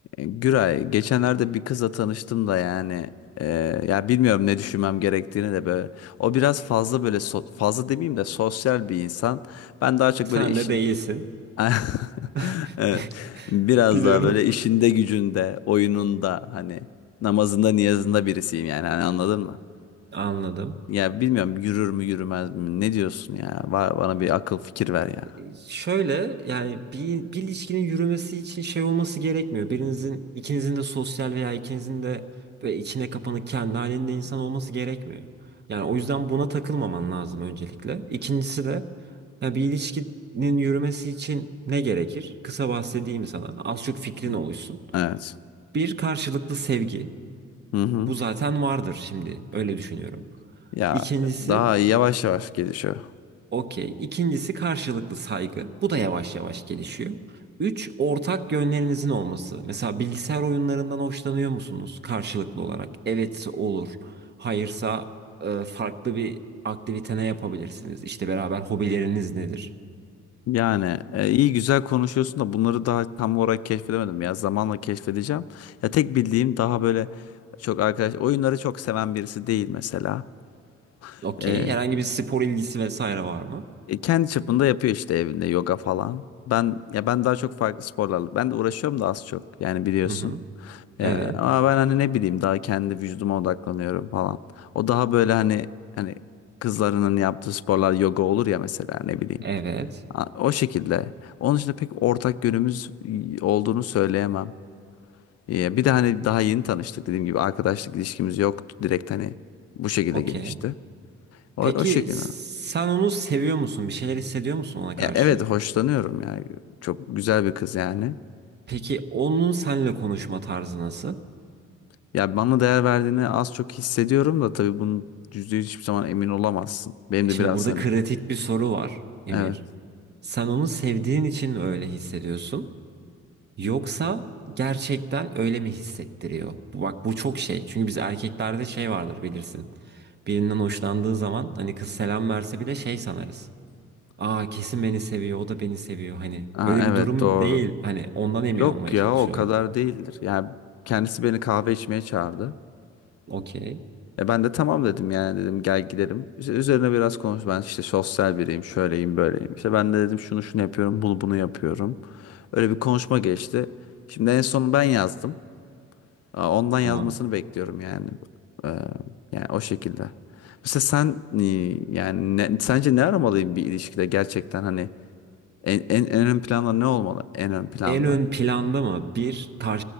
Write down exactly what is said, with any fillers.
E, Güray, geçenlerde bir kızla tanıştım da yani e, ya bilmiyorum ne düşünmem gerektiğini de böyle. O biraz fazla böyle so- fazla demeyeyim de sosyal bir insan. Ben daha çok böyle Sen de iş değilsin. Evet. Biraz daha böyle Biliyorum. işinde gücünde, oyununda hani namazında niyazında birisiyim yani hani anladın mı? Anladım. Ya bilmiyorum yürür mü yürümez mi? Ne diyorsun ya? Var bana bir akıl fikir ver ya. Şöyle yani bir, bir ilişkinin yürümesi için şey olması gerekmiyor. Birinizin, ikinizin de sosyal veya ikinizin de böyle içine kapanık kendi halinde insan olması gerekmiyor. Yani o yüzden buna takılmaman lazım öncelikle. İkincisi de ya bir ilişkinin yürümesi için ne gerekir? Kısa bahsedeyim sana. Az çok fikrin oluşsun. Evet. Bir karşılıklı sevgi. Hı hı. Bu zaten vardır şimdi. Öyle düşünüyorum. Ya daha İkincisi yavaş yavaş gelişiyor. okey. İkincisi karşılıklı saygı. Bu da yavaş yavaş gelişiyor. Üç, ortak yönlerinizin olması. Mesela bilgisayar oyunlarından hoşlanıyor musunuz karşılıklı olarak? Evetse olur. Hayırsa e, farklı bir aktivite ne yapabilirsiniz? İşte beraber hobileriniz nedir? Yani e, iyi güzel konuşuyorsun da bunları daha tam olarak keşfedemedim ya zamanla keşfedeceğim. Ya tek bildiğim daha böyle çok arkadaş oyunları çok seven birisi değil mesela. Okey. E, Herhangi bir spor ilgisi vesaire var mı? e, Kendi çapında yapıyor işte evinde yoga falan. Ben ya ben daha çok farklı sporlarla ben de uğraşıyorum da az çok yani Hı hı. biliyorsun. E, Evet. Ama ben hani ne bileyim daha kendi vücuduma odaklanıyorum falan. O daha böyle hani hani kızlarının yaptığı sporlar yoga olur ya mesela ne bileyim. Evet. A- O şekilde. Onun dışında pek ortak yönümüz olduğunu söyleyemem. Ee, Bir de hani daha yeni tanıştık dediğim gibi arkadaşlık ilişkimiz yoktu. Direkt hani bu şekilde Okey. gelişti. O, o Peki şekilde. sen onu seviyor musun? Bir şeyler hissediyor musun ona Ya karşı? evet hoşlanıyorum yani. Çok güzel bir kız yani. Peki onun seninle konuşma tarzı nasıl? Ya bana değer verdiğini az çok hissediyorum da tabii bunun yüzde yüz hiçbir zaman emin olamazsın. Benim de Şimdi biraz burada hani. kritik bir soru var Evet. Emir. Sen onu sevdiğin için mi öyle hissediyorsun? Yoksa gerçekten öyle mi hissettiriyor? Bu- Bak bu çok şey. Çünkü biz erkeklerde şey vardır bilirsin. Birinden hoşlandığı zaman hani kız selam verse bile şey sanarız. Aa kesin beni seviyor, o da beni seviyor. Hani Aa, öyle bir evet durum doğru. değil. Hani ondan emin Yok olmaya ya o çalışıyorum. kadar değildir. Yani kendisi beni kahve içmeye çağırdı. Okey. E ben de tamam dedim yani dedim gel gidelim. İşte üzerine biraz konuş. Ben işte sosyal biriyim, şöyleyim, böyleyim. İşte ben de dedim şunu şunu yapıyorum, bunu bunu yapıyorum. Öyle bir konuşma geçti. Şimdi en son ben yazdım. Aa, Ondan Tamam. yazmasını bekliyorum yani. Ee, Yani o şekilde. Mesela sen e, yani ne- sence ne aramalıyım bir ilişkide gerçekten hani en, en, en ön planda ne olmalı? En ön En planda. ön planda mı? Bir karşı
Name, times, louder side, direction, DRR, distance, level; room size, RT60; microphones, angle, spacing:
voice 1, 0.2-3.1 3.4-10.8 11.6-16.9 17.2-19.6 20.9-25.3 44.2-44.3 44.9-45.3 47.7-48.1 50.7-51.0 51.4-53.1 70.5-77.1 77.6-80.2 81.0-81.7 83.9-90.3 90.6-95.7 96.0-96.2 96.6-99.4 100.1-104.5 105.5-109.4 109.8-110.7 111.6-112.2 115.0-116.5 116.8-118.2 122.1-125.0 125.3-127.9 129.3-129.6 146.5-147.6 148.6-150.6 150.9-152.5 154.2-163.7 164.1-165.4 166.3-168.2 168.6-169.0 169.3-170.1 170.4-174.9 175.6-178.2, left 12 dB, 55° left, 16 dB, 0.4 m, -24 dB
voice 2, 10.3-11.2 12.3-13.1 13.4-13.5 13.9-14.4 20.1-20.8 25.4-32.2 32.6-35.3 35.7-38.8 39.4-40.1 40.3-44.8 45.7-47.1 48.1-50.2 50.9-51.6 53.5-57.2 57.6-65.1 65.4-66.4 66.6-69.7 81.2-83.6 90.0-90.4 91.0-91.4 99.4-100.0 110.1-110.6 111.6-115.4 118.7-121.2 127.3-129.0 129.3-129.6 130.2-132.7 133.6-143.5 144.2-149.5 153.3-153.8 166.8-167.1 177.8-179.8, right 5 dB, 35° right, 12 dB, 0.7 m, -27 dB
16.0 x 13.0 x 7.0 m, 2.4 s
cardioid pair, 90°, 30 cm